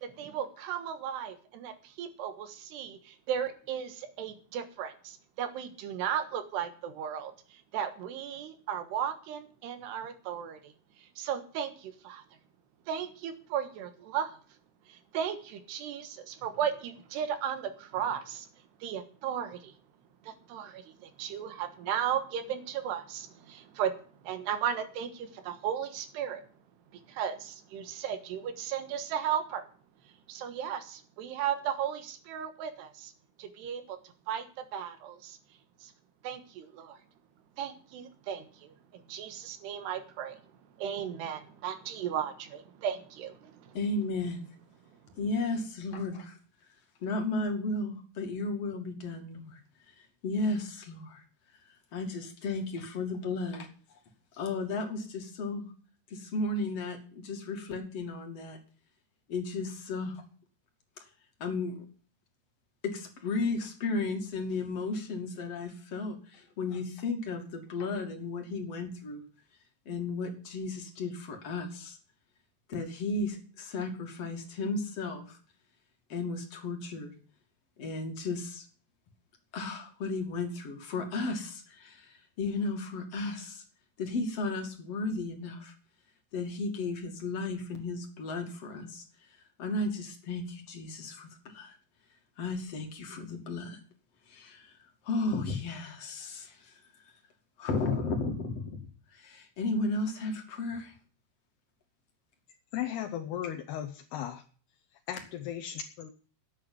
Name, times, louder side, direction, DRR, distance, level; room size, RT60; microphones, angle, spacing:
voice 1, 0.0-10.7 11.2-12.2 12.9-14.4 14.9-18.5 18.8-19.7 20.2-24.0 24.2-26.4 27.1-29.6 30.3-33.1 33.4-34.0 34.3-35.4 35.8-35.9 36.2-37.0 37.6-40.4 40.8-43.8, right 9 dB, 75° right, 10 dB, 3.5 m, -35 dB
voice 2, 43.7-44.4 45.2-46.3 47.0-49.6 50.2-51.2 51.9-53.7 54.4-55.7 56.1-58.6 59.3-60.2 61.4-61.7 62.8-69.2 69.9-72.0 72.7-75.4 76.1-77.1 77.8-78.6 79.5-82.1 82.4-83.6 84.0-85.7 86.3-89.0 89.6-91.7 92.4-93.8 94.3-94.7 95.0-96.5 97.6-98.8 99.2-100.9, left 3 dB, 40° left, 4 dB, 2.9 m, -34 dB
voice 3, 102.7-104.4 105.1-106.1, left 10 dB, 75° left, 5 dB, 2.8 m, -36 dB
10.5 x 8.2 x 9.3 m, 0.41 s
omnidirectional pair, 4.9 m